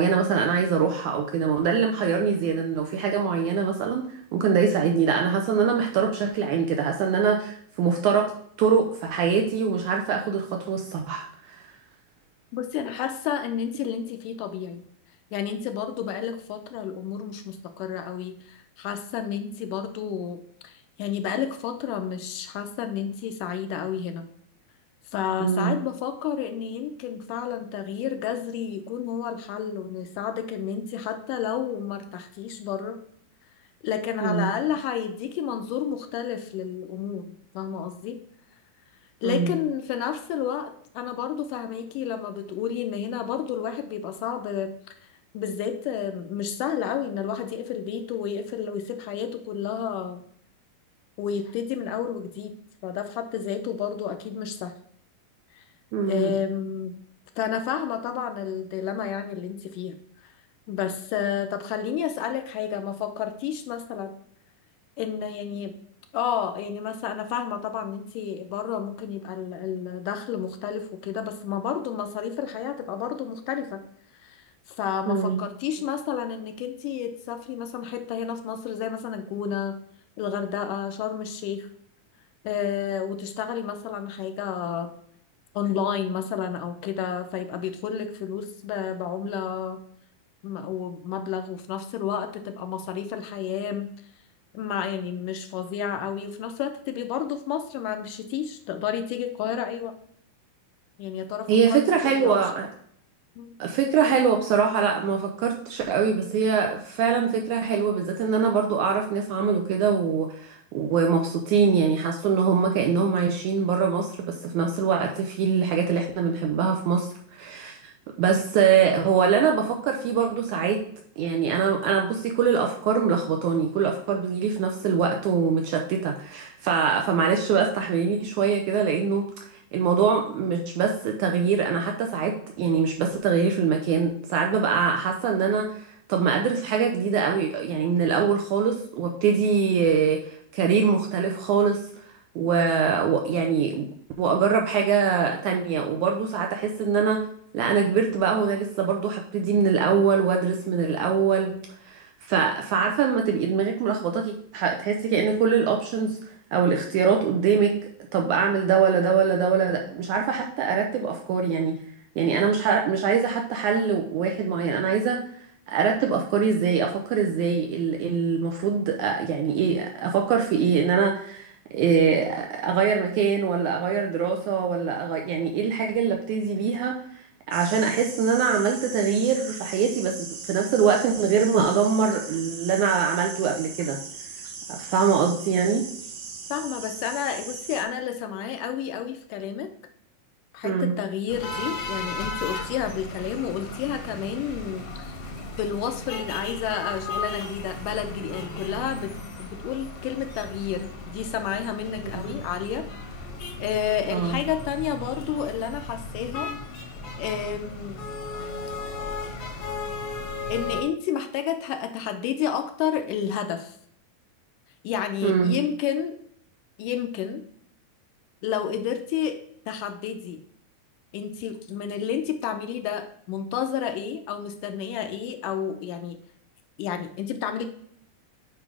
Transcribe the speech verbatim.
معينة مثلًا أنا عايزة أروحها أو كده، ما هو ده اللي محيرني زيادة، إن لو في حاجة معينة مثلًا ممكن ده يساعدني، لأ أنا حاسة إن أنا محتارة بشكل عام كده، حاسة إن أنا في مفترق طرق في حياتي ومش عارفة آخد الخطوة الصح. بُصّي، أنا حاسة إن أنتِ اللي أنتِ فيه طبيعي، يعني أنتِ برضه بقى لِك فترة الأمور مش مستقرة أوي، حاسة إن أنتِ برضه يعني بقى لِك فترة مش حاسة إن أنتِ سعيدة أوي هنا، فساعات إمم. بافكر إن يمكن فعلًا تغيير جذري يكون هو الحل، وإنه يساعدِك إن أنتِ حتى لو ما ارتحتيش برّه، لكن على إمم. الأقل هيديكِ منظور مختلف للأمور، فاهمة قصدي؟ إمم. لكن في نفس الوقت أنا برضه فاهماكِ لمّا بتقولي إن هنا برضه الواحد بيبقى صعب بالذات مش سهل أوي إن الواحد يقفل بيته ويقفل ويسيب حياته كلّها ويبتدي من أول وجديد، فده في حد ذاته برضه أكيد مش سهل. إمم. آمم، فأنا فاهمة طبعًا الديليما يعني اللي أنتِ فيها، بس طَب خلّيني أسألِك حاجة، ما فكرتيش مثلًا إن يعني آه، يعني مثلًا أنا فاهمة طبعًا إن أنتِ برّه ممكن يبقى ال الدخل مختلف وكده، بس ما برضه مصاريف الحياة هتبقى برضه مختلفة، فما إمم. فكرتيش مثلًا إنِّك أنتِ تسافري مثلًا حتّة هنا في مصر زي مثلًا الجونة، الغردقة، شرم الشيخ، آآ، وتشتغلي مثلًا حاجة أونلاين مثلًا أو كده، فيبقى بيدخل لِك فلوس ب بعملة م وبمبلغ وفي نفس الوقت تبقى مصاريف الحياة مع يعني مش فظيعة أوي، وفي نفس الوقت تبقي برضه في مصر ما مشيتيش، تقدري تيجي القاهرة أي وقت، يعني يا ترى هي فكرتِ فكرة في الoption؟ حلوة، إمم. فكرة حلوة بصراحة، لأ ما فكّرتش أوي، بس هي فعلًا فكرة حلوة، بالذات إن أنا برضه أعرف ناس عملوا كده و ومبسوطين، يعني حسّوا إن هُم كإنّهم عايشين برّه مصر، بس في نفس الوقت في الحاجات اللي إحنا بنحبها في مصر. بس هو اللي أنا بافكّر فيه برضه ساعات، يعني أنا أنا بُصّي كل الأفكار ملخبطاني، كل الأفكار بتيجي لي في نفس الوقت ومتشتتة، ف فمعلش بقى استحمليني شوية كده، لإنه الموضوع مش بس تغيير، أنا حتى ساعات يعني مش بس تغيير في المكان، ساعات بابقى حاسة إن أنا طَب ما أدرس حاجة جديدة أوي، يعني من الأول خالص وابتدي career مختلف خالص، و ويعني وأجرّب حاجة تانية، وبرضه ساعات أحس إن أنا لأ أنا كبرت بقى وأنا لسه برضه هابتدي من الأول وأدرس من الأول، ف فعارفة لمّا تبقي دماغِك ملخبطاكِ ح تحسي كأن كل الoptions أو الاختيارات قدامِك، طب أعمل ده والّا ده والّا ده والّا ده، مش عارفة حتى أرتّب أفكاري، يعني يعني أنا مش ح مش عايزة حتى حل واحد معين، أنا عايزة أرتّب أفكاري إزاي، أفكّر إزاي، ال المفروض أ يعني إيه، أفكّر في إيه، إن أنا آآ أغيّر مكان والّا أغيّر دراسة والّا أغ يعني إيه الحاجة اللي أبتدي بيها عشان أحس إن أنا عملت تغيير في حياتي، بس في نفس الوقت من غير ما أدمّر اللي أنا عملته قبل كده، فاهمة قصدي يعني؟ فاهمة، بس أنا بُصّي أنا اللي سامعاه أوي، أوي في كلامِك حتّة إمم. التغيير دي، يعني أنتِ قُلتيها بالكلام وقُلتيها كمان بالوصف اللي عايزة آآ شغلانة جديدة، بلد جديد، يعني كلّها بت بتقول كلمة تغيير، دي سامعاها منِّك أوي عالية. آآ آه. الحاجة التانية برضه اللي أنا حاساها آمم إن أنتِ محتاجة تح تحددي أكتر الهدف، يعني إمم. يمكن يمكن لو قدرتِ تحددي أنتِ من اللي أنتِ بتعمليه ده منتظرة إيه أو مستنية إيه، أو يعني يعني أنتِ بتعملي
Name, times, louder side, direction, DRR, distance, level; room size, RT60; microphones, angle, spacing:
voice 1, 0.0-8.3 8.6-11.6 25.4-25.7 34.2-34.5 39.2-39.5 55.9-56.3 75.1-75.4 101.5-102.7 103.6-117.9 118.2-120.8 121.2-129.3 129.7-143.9 144.2-147.2 147.5-156.2 156.5-157.8 158.1-161.8 162.2-165.2 165.7-177.0 177.5-184.0 184.7-185.9 190.6-190.9 202.1-202.4 204.1-204.4 215.2-215.6, right 6 dB, 85° right, 3 dB, 1.7 m, -23 dB
voice 2, 12.5-14.8 15.3-20.4 20.6-24.3 25.1-33.0 33.8-37.3 37.5-38.2 39.2-44.7 45.3-50.2 51.2-52.6 52.8-54.7 55.5-55.6 56.1-57.0 57.4-60.0 60.7-64.1 65.0-65.8 66.1-73.8 74.2-74.4 74.8-79.7 80.2-81.7 82.4-84.9 85.6-89.8 90.4-93.9 94.5-99.9 101.0-102.4 103.4-103.6 186.5-189.7 190.5-195.1 195.6-199.1 199.4-202.9 203.6-206.5 207.2-208.0 210.5-213.8 214.8-216.1 216.8-217.4 218.4-219.4 219.7-220.4 221.1-226.2 226.8-227.6, left 9 dB, 75° left, 8 dB, 2.0 m, -30 dB
sound 1, 177.5-187.8, right 5 dB, 65° right, 2.2 m, -39 dB
sound 2, 191.3-210.8, left 3 dB, 60° left, 1.6 m, -35 dB
9.2 x 4.9 x 3.4 m, 0.63 s
omnidirectional pair, 4.2 m